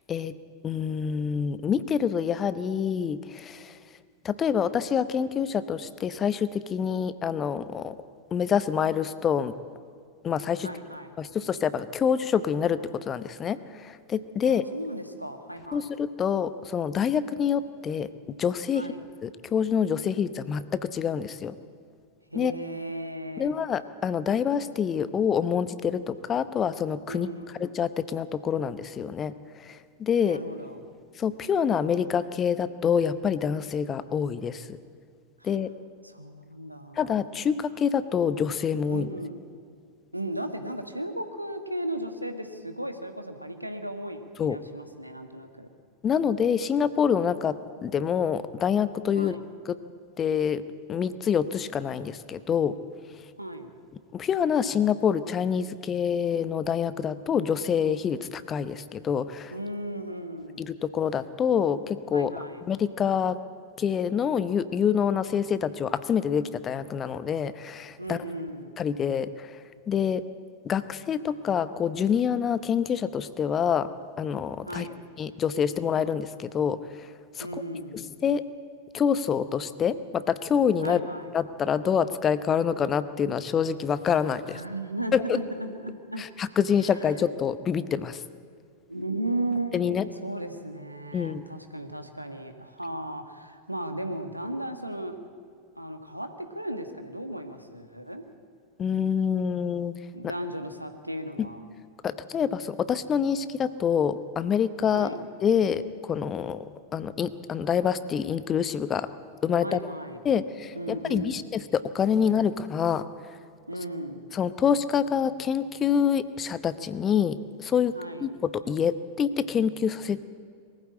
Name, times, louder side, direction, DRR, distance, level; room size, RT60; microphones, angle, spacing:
voice 1, 0.6-3.8 4.2-8.0 8.3-9.5 10.2-10.7 11.2-14.7 15.7-18.9 19.2-21.5 22.3-22.5 23.4-27.3 27.6-30.4 31.2-34.8 35.4-35.7 37.0-39.1 44.4-44.6 46.0-49.4 49.7-49.8 50.2-50.6 50.9-52.8 54.1-59.5 60.6-62.3 62.7-63.4 63.8-68.2 68.8-69.6 69.9-70.2 70.6-73.9 74.2-74.9 75.2-77.1 77.3-77.5 77.9-78.4 78.9-81.0 81.3-84.6 85.1-85.4 86.2-88.2 89.7-90.1 91.1-91.4 98.8-99.9 102.0-106.6 106.9-109.1 109.4-109.8 110.2-113.1 114.3-120.3, left 7 dB, 25° left, 15 dB, 0.8 m, -26 dB
voice 2, 10.6-11.2 14.4-15.9 18.7-19.0 22.3-23.5 27.1-27.6 30.3-30.8 35.4-35.5 36.0-37.3 38.9-39.4 40.1-45.7 49.1-49.4 53.4-53.7 59.5-60.7 62.1-62.6 68.0-68.7 74.7-75.0 77.4-78.0 80.8-81.3 84.5-86.2 88.9-95.2 95.7-98.2 100.1-101.7 104.9-105.3 109.6-110.2 110.7-111.5 113.7-114.3 117.9-118.3, right 1 dB, 90° right, 7 dB, 1.6 m, -36 dB
22.5 x 15.0 x 8.7 m, 2.2 s
figure-of-eight pair, 90°, 0 cm